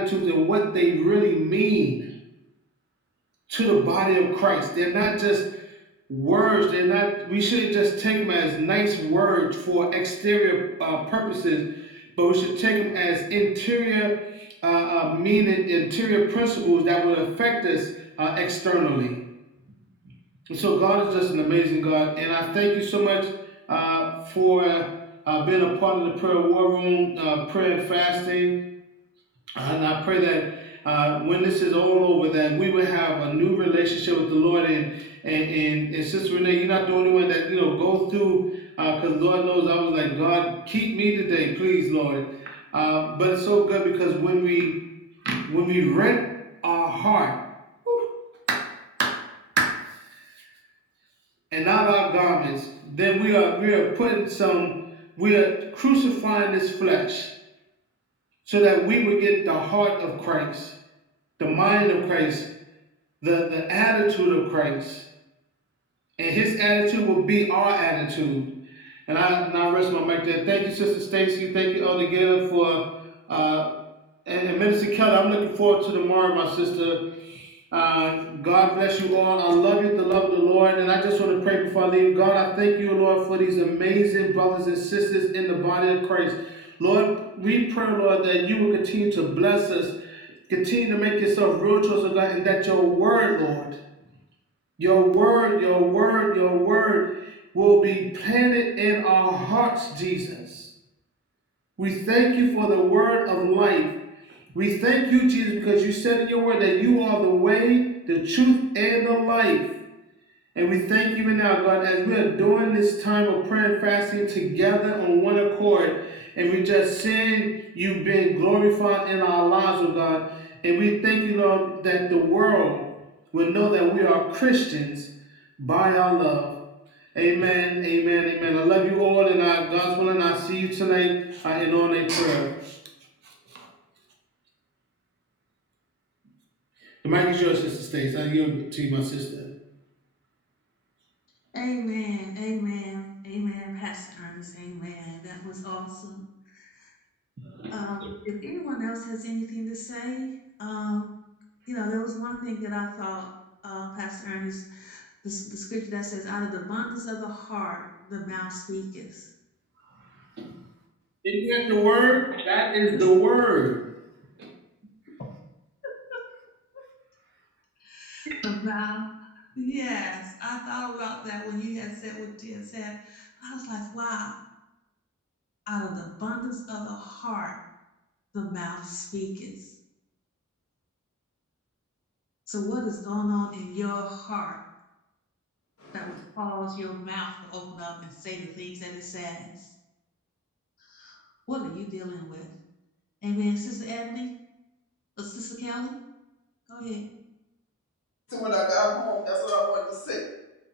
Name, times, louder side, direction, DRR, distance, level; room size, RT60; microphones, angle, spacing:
voice 1, 0.0-2.1 3.5-5.4 6.1-17.9 18.2-19.2 20.5-23.3 23.7-24.9 25.3-28.5 29.5-44.8 45.2-46.2 46.6-47.3 47.9-48.1 48.5-48.6 49.0-49.1 49.6-49.7 51.5-54.7 55.2-57.3 58.5-60.7 61.4-62.5 63.2-65.0 66.2-68.5 68.8-72.8 73.3-73.8 74.3-77.0 77.3-87.1 87.4-93.7 94.8-100.7 101.8-103.9 104.5-109.6 110.6-117.5 117.8-122.8 123.3-125.1 125.6-126.5 127.2-132.8 133.5-133.7 137.0-139.5 147.6-147.7 160.4-160.5 161.2-163.8 164.4-164.5, right 2 dB, 50° right, 2 dB, 0.4 m, -22 dB
voice 2, 141.5-146.2 146.5-146.9 147.7-150.3 150.6-151.1 151.7-153.3 153.6-159.3 161.9-162.3 162.9-163.0 165.8-166.2 166.7-166.8 167.8-169.1 169.6-174.4 175.7-177.5 178.3-179.7 182.5-184.6 185.9-189.7 190.8-192.5 193.2-194.3 195.2-195.9 196.7-197.0, left 1 dB, 40° left, -1 dB, 0.4 m, -33 dB
voice 3, 198.3-200.2, equal, 90° left, -5 dB, 0.9 m, -26 dB
2.5 x 2.1 x 2.5 m, 0.94 s
head